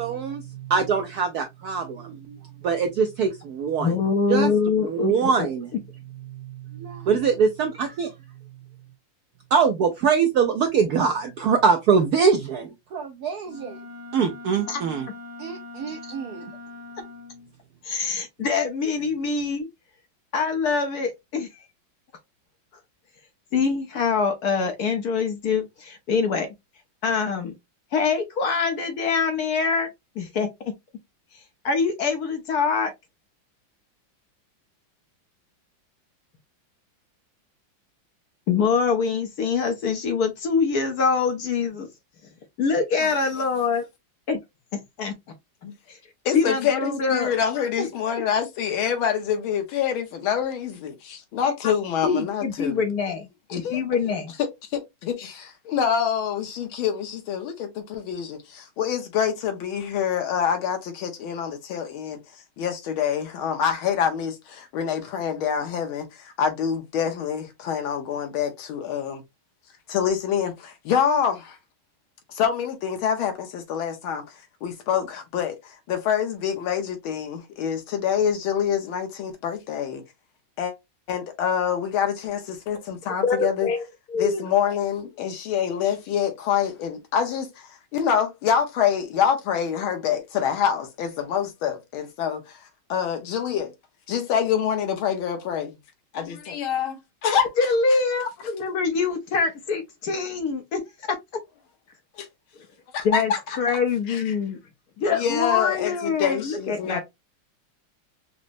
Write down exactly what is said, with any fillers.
I don't have that problem. But it just takes one. Just one. What is it? There's some, I can't. Oh, well, praise the Lord. Look at God. Pro, uh, provision. Provision. Mm, mm, mm. mm, mm, mm. That mini me. I love it. See how uh, androids do? But anyway, um, hey, Quanda down there. Are you able to talk? Lord, we ain't seen her since she was two years old, Jesus. Look at her, Lord. It's a petty spirit on her this morning. I see everybody just being petty for no reason. Not too, Mama, not It'd too. Be Renee. It'd be Renee. No, she killed me. She said, look at the provision. Well, it's great to be here. Uh, I got to catch in on the tail end yesterday. Um, I hate I missed Renee praying down heaven. I do definitely plan on going back to um to listen in. Y'all, so many things have happened since the last time we spoke, but the first big major thing is today is Julia's nineteenth birthday, and, and uh, we got a chance to spend some time together this morning, and she ain't left yet quite, and I just, you know, y'all prayed, y'all prayed her back to the house and some more stuff, and so, uh, Julia, just say good morning to Pray Girl Pray. I just hey, y'all. Julia, I remember you turned sixteen. That's crazy. Good yeah, morning. And today she's not.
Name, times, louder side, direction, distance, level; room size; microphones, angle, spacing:
voice 1, 0.0-3.9 4.3-4.5 4.8-5.7 6.3-6.5 7.1-8.1 9.5-13.8 14.1-15.1 15.4-16.5, right 6 dB, 75° right, 0.8 m, -23 dB
voice 2, 3.8-5.5 14.7-14.8 17.8-19.7 20.3-21.6 23.5-26.5 27.0-27.5 27.9-29.9 30.2-30.7 31.6-32.9 38.5-41.9 42.6-43.8 44.3-44.4 44.7-45.1 45.9-46.0 46.3-47.3 47.8-47.9 51.4-51.7 52.0-54.3 83.2-83.8 84.1-84.4 97.2-100.8 101.1-101.2 103.0-104.6 105.0-107.0, left 5 dB, 65° left, 1.0 m, -24 dB
Wind instrument woodwind instrument, 13.4-17.5, left 2 dB, 45° right, 1.3 m, -41 dB
voice 3, 46.3-52.8 53.5-53.8 54.4-62.2 62.6-69.2 69.9-71.6 72.3-74.4 74.6-80.0 80.6-80.7 81.1-83.7 84.2-92.6 92.9-93.7 94.1-95.8 96.1-97.5 102.2-102.3 102.9-103.4 104.1-104.2 105.2-107.0, left 8 dB, 90° left, 1.7 m, -26 dB
5.2 x 2.0 x 2.5 m
omnidirectional pair, 2.2 m